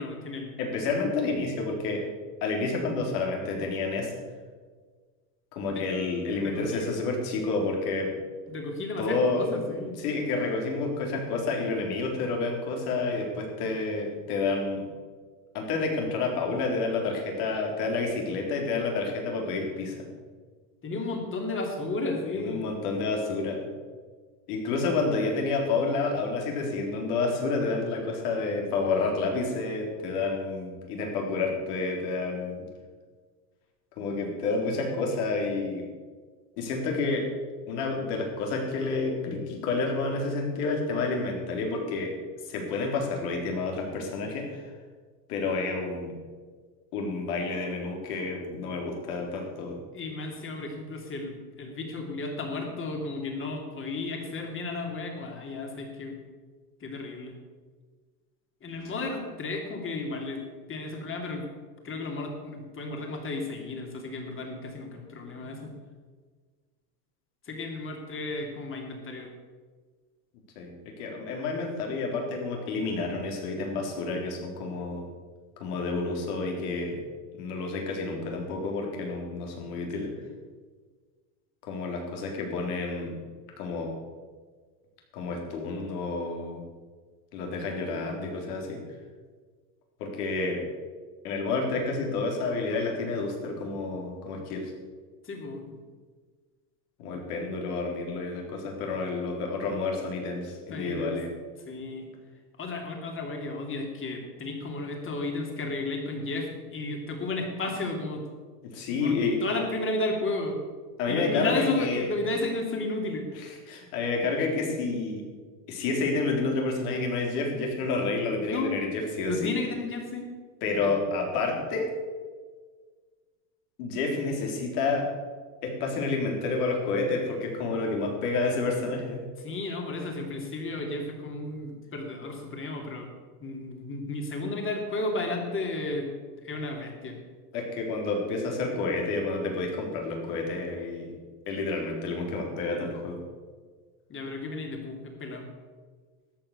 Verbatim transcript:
No tiene Especialmente al inicio, porque al inicio cuando solamente tenía N E S, como que el, el inventario se hizo súper chico porque recogí demasiadas cosas, todo, sí. sí, que recogimos muchas cosas y los enemigos te dropean cosas y después te, te dan, antes de encontrar a Paula te dan la tarjeta, te dan la bicicleta y te dan la tarjeta para pedir pizza. Tenía un montón de basura, Y un sí. montón de basura. Incluso cuando yo tenía a Paula, aún así te siguen dando basura, te dan la cosa de para borrar lápices, te dan ítems para curarte, te dan como que te dan muchas cosas y, y siento que una de las cosas que le critico al hermano en ese sentido es el tema del inventario porque se pueden pasar los ítems a otros personajes, pero es un, un baile de menú que no me gusta tanto. Y más encima, por ejemplo, si el, el bicho culiado está muerto, como que no podía acceder bien a la wea, como, ah, ya sé que, qué terrible. En el Modern tres como que igual eh, tiene ese problema, pero creo que los monos pueden guardar como hasta dieciséis, así que en verdad casi nunca hay problema eso. Sé que en el Modern tres es como más inventario. Sí, es que es más inventario y aparte como que eliminaron esos ítems basura que son como, como de un uso y que no lo usé casi nunca tampoco porque no, no son muy útiles. Como las cosas que ponen como, como stun o los dejan llorando y cosas así. Porque en el Modern tres casi toda esa habilidad la tiene Duster como, como skills. Sí, pues. Como el péndulo, dormirlo y esas cosas, pero los de otros Modern son ítems Son individuales. ítems, sí. Otra, otra wea que odio es que tenéis como estos ítems que arregláis con Jeff y te ocupan espacio como por toda la Sí, primera mitad del juego. a mí Y la me mitad de carga esos, la mitad que de esos ítems son inútiles. a mí me carga que si, si ese ítem lo tiene otro personaje que no es Jeff, Jeff no lo arregla, lo tiene que No, tener Jeff sí o lo tiene sí. que tener Jeff, sí. Pero aparte, Jeff necesita espacio en el inventario para los cohetes porque es como lo que más pega de ese personaje. Sí, no, por eso, si al principio Jeff es como un perdedor supremo, pero mm, mi segunda mitad del juego para adelante es una bestia. Es que cuando empieza a hacer cohetes, cuando te podéis comprar los cohetes, y es literalmente el que más pega de todo el juego. Ya, pero ¿qué viene de Pu? Es pelado.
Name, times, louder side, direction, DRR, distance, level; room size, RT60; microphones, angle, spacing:
voice 1, 0.0-0.6 5.7-5.9 6.4-6.9 8.5-10.0 20.8-22.7 49.9-56.2 56.8-57.3 58.6-60.4 60.7-61.4 61.8-65.7 67.4-69.3 95.2-95.8 100.7-101.2 101.7-102.0 102.6-108.2 108.9-110.6 111.1-113.5 118.5-118.7 119.2-120.3 120.8-121.0 129.4-133.1 133.4-136.1 136.4-137.2 144.1-145.5, left 2 dB, 25° left, 2 dB, 2.9 m, -33 dB
voice 2, 0.6-2.0 2.4-4.1 5.5-8.1 9.0-9.4 10.0-14.8 15.5-20.1 22.3-23.7 24.5-32.7 34.0-35.8 36.6-37.2 37.7-42.1 42.4-44.7 45.3-46.1 46.9-49.8 70.6-70.7 71.0-75.0 75.6-77.0 77.3-80.1 81.6-83.2 83.6-83.9 85.1-86.6 87.3-88.8 90.0-90.6 91.2-94.7 97.0-101.3 108.6-109.4 111.0-112.1 113.4-115.2 115.7-119.5 120.6-121.9 123.8-125.1 125.6-129.3 137.5-141.1 141.5-143.2, left 3 dB, 65° left, 1 dB, 4.2 m, -29 dB
13.5 x 9.2 x 6.7 m, 1.5 s
supercardioid pair, 130°, 48 cm